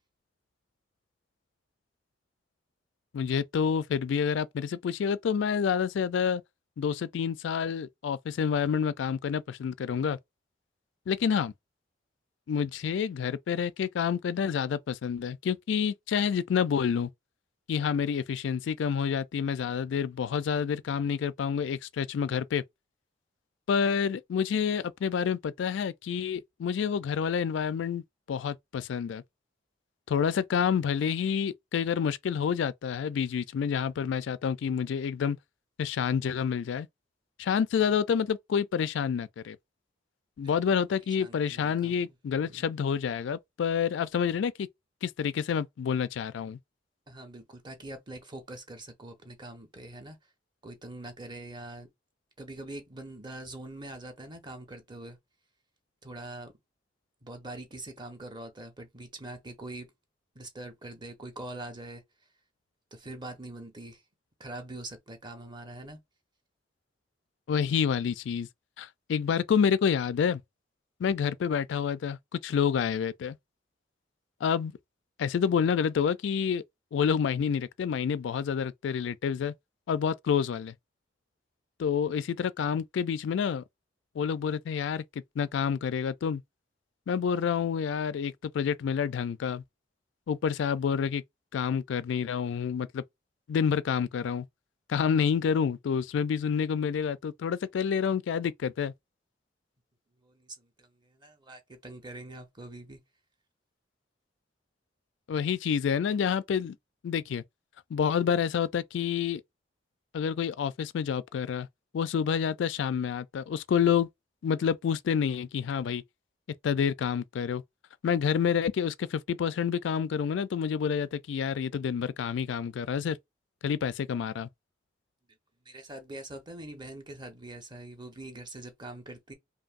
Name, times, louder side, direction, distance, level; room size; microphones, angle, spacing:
voice 1, 3.1-6.4 6.8-10.2 11.1-11.5 12.5-17.1 17.7-22.6 23.7-28.0 28.3-29.2 30.1-35.4 35.8-36.9 37.4-39.6 40.4-44.7 45.0-46.6 67.5-68.5 68.8-70.4 71.0-73.4 74.4-74.7 75.2-76.6 76.9-79.5 79.9-80.7 81.8-83.6 84.2-85.0 85.4-86.4 87.1-89.6 90.3-91.2 91.5-93.0 93.5-94.4 94.9-98.9 105.3-106.8 107.0-107.4 107.9-109.4 110.1-111.7 111.9-114.1 114.4-116.0 116.6-117.6 118.0-123.2 123.6-124.5, left 7 dB, 70° left, 0.3 m, -28 dB
voice 2, 41.2-42.0 42.4-42.7 47.1-50.2 50.6-51.9 52.4-55.2 56.0-56.5 57.2-59.9 60.3-62.0 62.9-64.0 64.4-66.0 100.2-103.0 125.6-129.3, right 2 dB, 25° right, 1.0 m, -43 dB
5.1 x 2.6 x 2.4 m
head